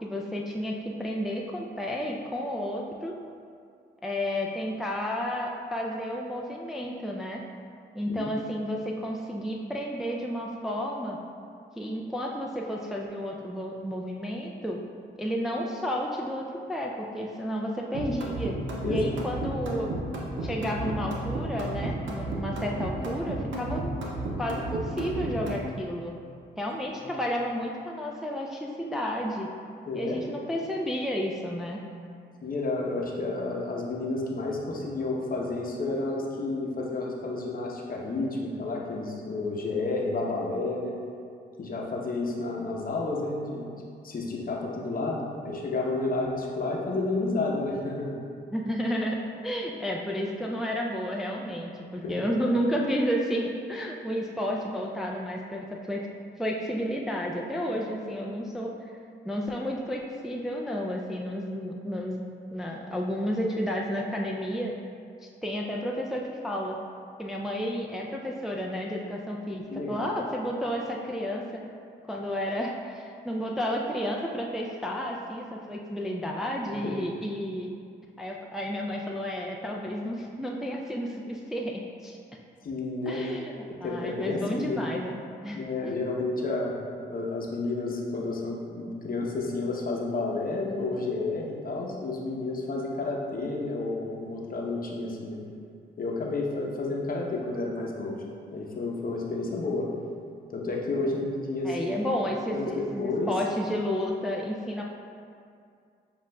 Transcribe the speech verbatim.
que você tinha que prender com o pé e com o outro, é, tentar fazer o movimento, né? Então, assim, você conseguir prender de uma forma que, enquanto você fosse fazer o outro vo- movimento, ele não solte do outro pé, porque senão você perdia. E aí, Exato. quando chegava numa altura, né? Numa certa altura, ficava quase impossível jogar aquilo. Realmente trabalhava muito com a nossa elasticidade. E a gente É, não percebia isso, né? sim, era, eu acho que a- as meninas que mais conseguiam fazer isso eram as que faziam aquelas ginástica rítmica lá, aqueles o G R, lá balé, né? Que já fazia isso na- nas aulas, né? De, de se esticar para todo lado. Aí chegava no elástico lá e fazia dando risada, né? É, por isso que eu não era boa, realmente, porque eu nunca fiz assim um esporte voltado mais para essa flex- flexibilidade. Até hoje, assim, eu não sou não sou muito flexível, não, assim, nos, nos, na, algumas atividades na academia, tem até professor que fala, que minha mãe é professora, né, de educação Que física, fala, ah, legal. você botou essa criança quando era, não botou ela criança para testar, assim, essa flexibilidade e Aí, eu- aí minha mãe falou, é, talvez não, não tenha sido suficiente. Sim, né? É que é, é Ai, bem mas bom assim, né? demais, né? Né, geralmente a, a- as meninas, quando são crianças assim, elas fazem balé, né? Ou G R e tal, e os meninos fazem karatê, né? Ou alguma outra lutinha assim, né? Eu acabei fa- fazendo karatê quando eu era mais novo já. Aí foi, foi uma experiência boa. Tanto é que hoje em dia, É, e é assim, bom, esses, anos esses depois, esportes de luta ensina.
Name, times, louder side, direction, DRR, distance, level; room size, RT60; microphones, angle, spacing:
voice 1, 0.0-3.1 4.0-7.4 7.9-11.2 11.8-14.8 15.2-18.6 18.8-19.9 20.4-24.0 24.4-26.2 26.6-29.5 29.9-31.8 48.5-49.2 49.4-56.0 56.4-58.7 59.3-62.2 62.5-64.7 65.2-66.8 67.2-71.4 72.1-77.7 78.2-82.2 83.1-85.9 101.6-104.8, equal, ahead, -1 dB, 0.4 m, -31 dB
sound 1, 17.9-25.7, right 2 dB, 70° right, 0.7 m, -33 dB
voice 2, 18.8-19.2 26.9-27.1 29.9-30.3 32.4-40.9 41.6-48.2 52.0-52.2 69.7-70.0 76.8-77.0 82.6-83.2 83.8-84.8 85.5-86.8 87.0-95.4 96.0-98.2 98.5-99.9 100.5-102.0 102.5-103.3, left 3 dB, 45° left, -2 dB, 0.8 m, -31 dB
7.1 x 2.5 x 2.2 m, 2.3 s
supercardioid pair, 55°, 21 cm